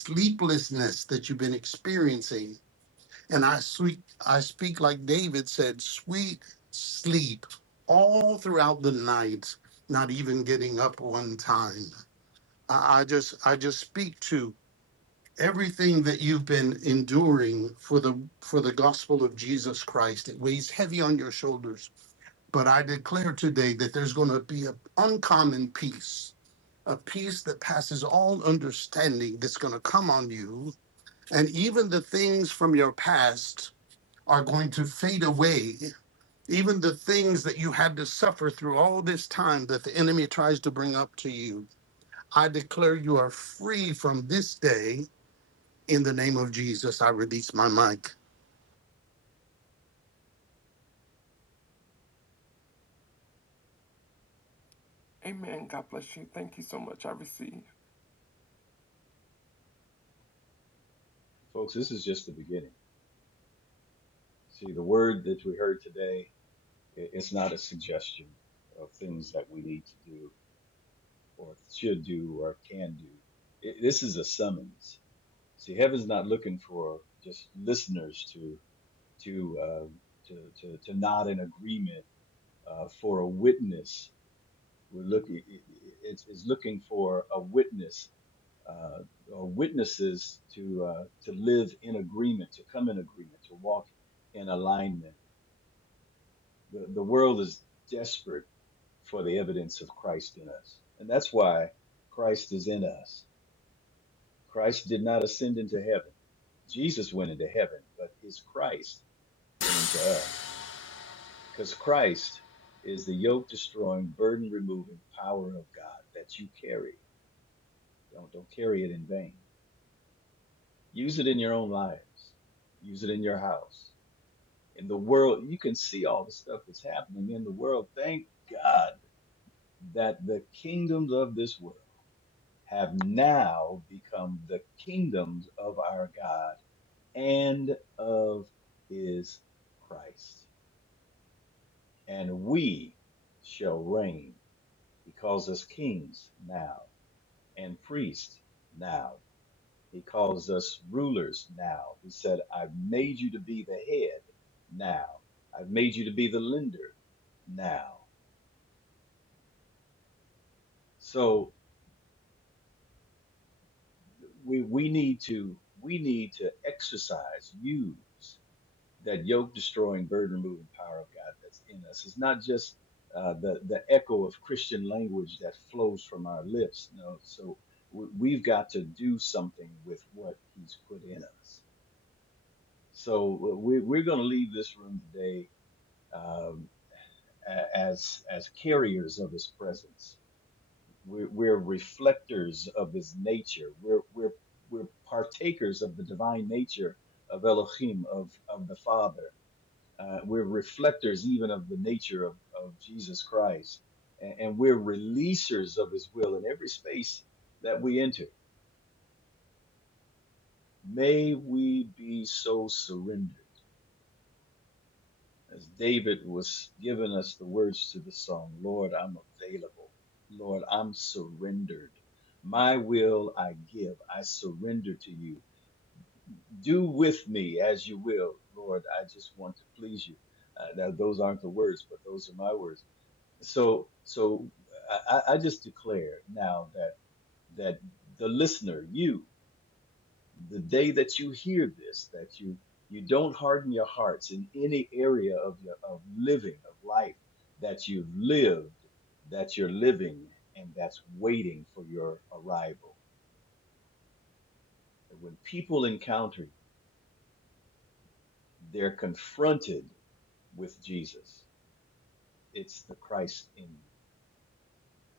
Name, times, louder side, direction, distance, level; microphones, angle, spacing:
voice 1, 0.0-2.6 3.1-6.4 6.7-7.4 7.9-9.5 9.9-12.0 12.7-14.5 15.4-21.9 22.5-26.3 26.9-30.7 31.3-33.7 34.3-36.0 36.5-41.7 42.1-45.1 45.9-48.1, right 4 dB, 70° right, 0.7 m, -26 dB
voice 2, 55.2-57.6, left 1 dB, 10° left, 1.5 m, -41 dB
voice 3, 61.5-62.7 64.5-66.3 67.0-68.3 68.8-69.8 70.1-70.3 71.4-73.2 73.6-75.0 75.6-78.6 79.2-80.0 80.3-82.0 82.7-84.1 84.9-88.1 88.7-93.8 94.3-95.1 96.7-97.6 97.9-98.4 99.1-101.7 102.1-103.2 104.5-106.1 106.7-109.0 109.6-110.5 111.5-112.4 112.8-117.0 118.1-119.3 120.9-122.3 122.8-123.8 124.8-129.0 129.8-131.8 132.7-136.6 137.1-138.5 138.9-139.4 139.9-140.3 142.1-142.9 143.4-144.3 145.2-146.9 147.6-148.3 148.7-149.2 149.9-154.2 154.7-155.2 155.5-156.9 157.5-158.0 161.0-161.5 164.2-165.6 165.8-168.3 169.0-171.3 171.7-172.7 173.1-177.5 177.9-181.6 183.0-185.5 186.1-187.1 187.4-190.1 191.0-194.4 194.7-196.9 197.3-199.3 200.0-203.8 204.2-207.2 207.6-208.3 210.8-213.3 215.5-219.9 220.3-221.9 222.4-225.4 226.3-230.2 230.6-232.8 233.4-236.9 237.5-237.9 238.2-239.3 240.4-242.6 242.9-247.1 247.6-248.7 249.3-252.9 255.1-256.5 258.6-259.9 260.5-261.2 262.5-262.8 263.1-263.8, left 2 dB, 30° left, 1.7 m, -31 dB
sound 1, 109.6-112.5, left 10 dB, 80° left, 1.8 m, -35 dB
head